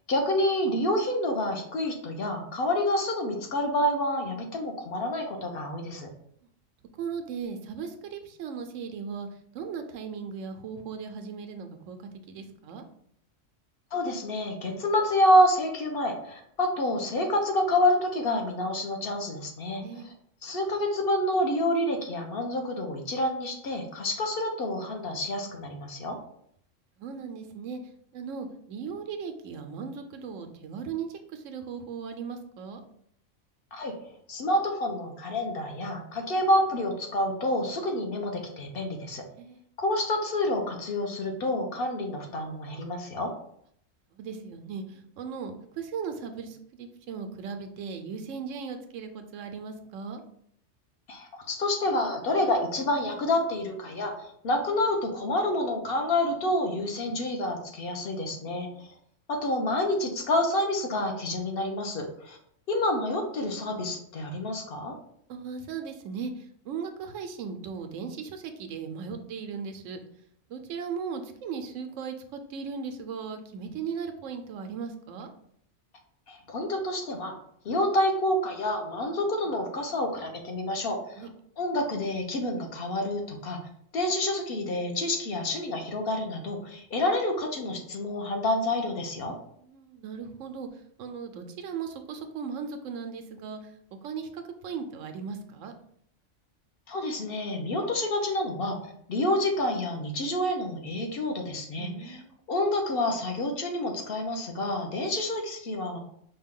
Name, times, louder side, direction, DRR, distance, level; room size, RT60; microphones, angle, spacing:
voice 1, 0.1-6.1 13.9-20.1 20.4-26.2 33.7-33.9 34.3-39.2 39.8-43.3 51.1-58.9 59.3-62.4 62.7-64.9 76.3-77.3 77.6-81.3 81.6-83.6 83.9-89.4 96.9-98.8 99.1-102.2 102.5-106.0, left 1 dB, 55° left, 3 dB, 0.9 m, -28 dB
voice 2, 6.9-9.3 9.5-12.8 19.7-20.1 27.0-27.8 28.1-32.8 39.2-39.6 44.1-50.2 65.3-70.0 70.5-75.3 81.2-81.3 89.6-93.7 94.0-95.7 101.8-102.3, right 6 dB, 90° right, 6 dB, 1.0 m, -37 dB
5.4 x 2.2 x 3.6 m, 0.69 s
omnidirectional pair, 1.3 m